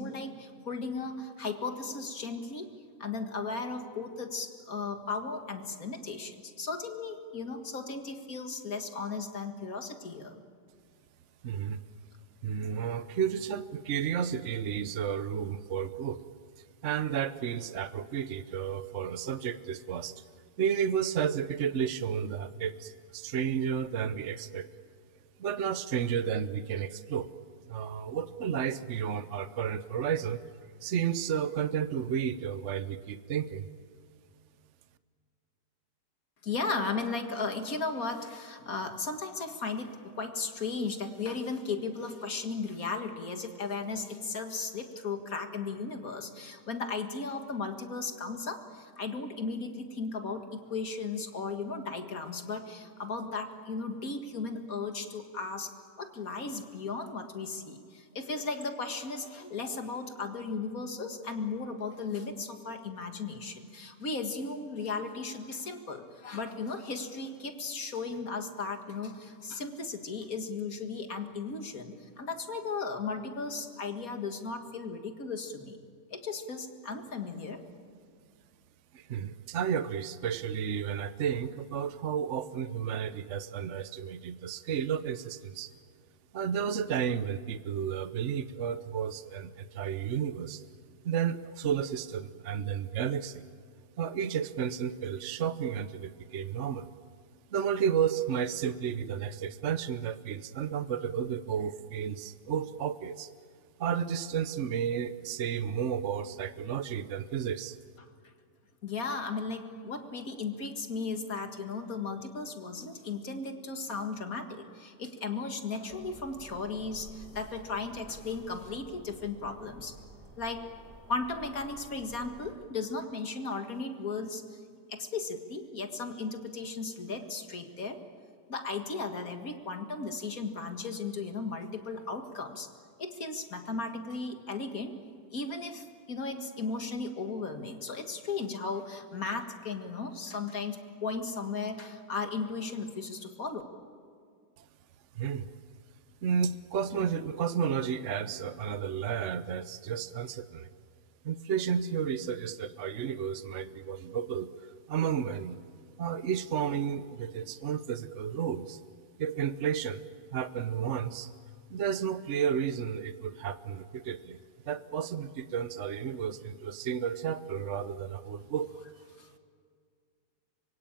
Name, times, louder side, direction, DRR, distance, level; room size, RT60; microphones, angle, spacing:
voice 1, 0.0-10.4 12.6-12.8 36.4-55.7 56.0-75.8 76.1-77.6 108.8-119.9 120.4-120.7 121.1-124.6 124.9-128.0 128.5-132.7 133.0-134.9 135.3-143.6 169.2-169.3, left 4 dB, 55° left, 6 dB, 2.1 m, -36 dB
voice 2, 11.4-11.8 12.4-16.2 16.8-20.2 20.6-24.7 25.4-27.3 27.7-30.4 30.8-33.7 78.9-85.7 86.3-90.6 91.0-93.4 94.0-96.9 97.5-103.3 103.8-107.8 144.6-144.7 145.1-145.5 146.2-150.7 151.2-155.6 156.0-158.8 159.2-160.0 160.3-161.3 161.7-164.4 164.7-168.7, right 8 dB, 55° right, 13 dB, 0.9 m, -32 dB
sound 1, 115.9-122.5, equal, 5° right, 5.5 m, -52 dB
25.5 x 23.0 x 8.9 m, 2.1 s
omnidirectional pair, 1.8 m